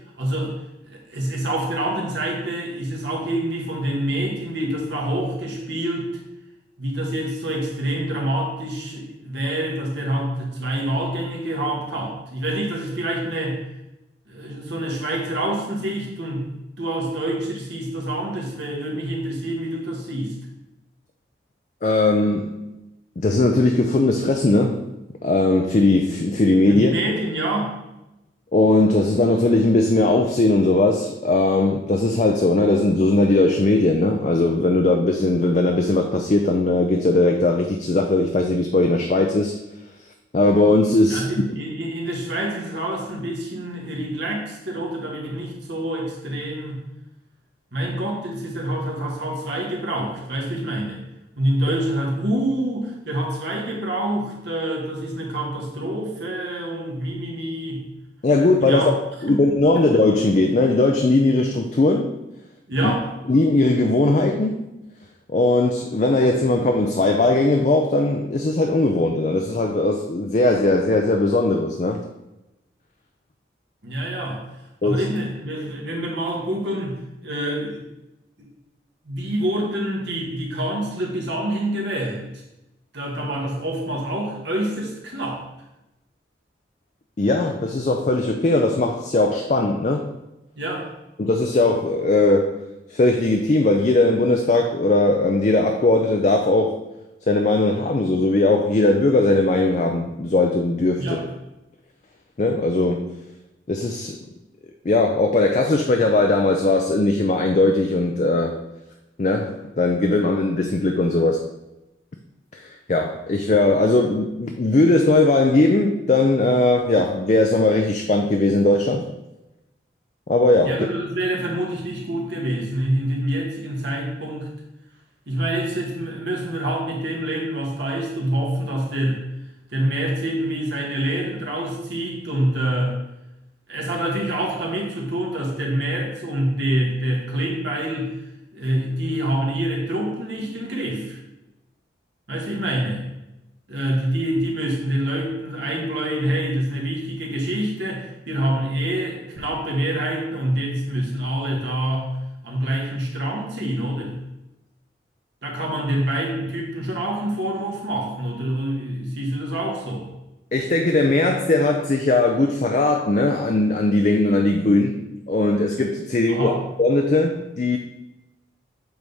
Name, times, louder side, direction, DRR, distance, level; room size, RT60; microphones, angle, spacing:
voice 1, 0.2-0.5 0.9-6.1 6.8-13.6 14.2-16.5 16.8-20.4 26.7-27.8 41.1-46.8 47.7-51.0 51.4-57.9 58.7-58.9 59.3-59.5 59.7-59.8 62.7-63.1 73.8-74.4 74.8-77.8 78.4-78.5 79.0-82.3 82.9-85.4 90.5-90.9 101.0-101.2 120.6-124.5 125.3-129.2 129.7-133.0 133.7-138.1 138.5-141.2 142.3-143.0 143.7-152.2 152.4-154.2 155.4-160.1 166.3-166.6, right 1 dB, 75° right, -2 dB, 1.6 m, -26 dB
voice 2, 21.8-22.7 23.2-24.8 25.2-26.9 28.5-39.6 40.3-41.2 58.2-58.9 59.2-62.2 62.8-62.9 63.3-64.7 65.3-72.0 74.8-75.0 87.2-90.1 91.2-96.9 97.3-101.2 102.4-103.1 103.7-104.2 104.8-108.6 109.2-111.4 112.5-119.1 120.3-120.9 160.5-165.0 165.3-166.5 166.8-167.8, left 2 dB, 40° left, 3 dB, 0.4 m, -19 dB
8.0 x 4.0 x 3.5 m, 0.93 s
head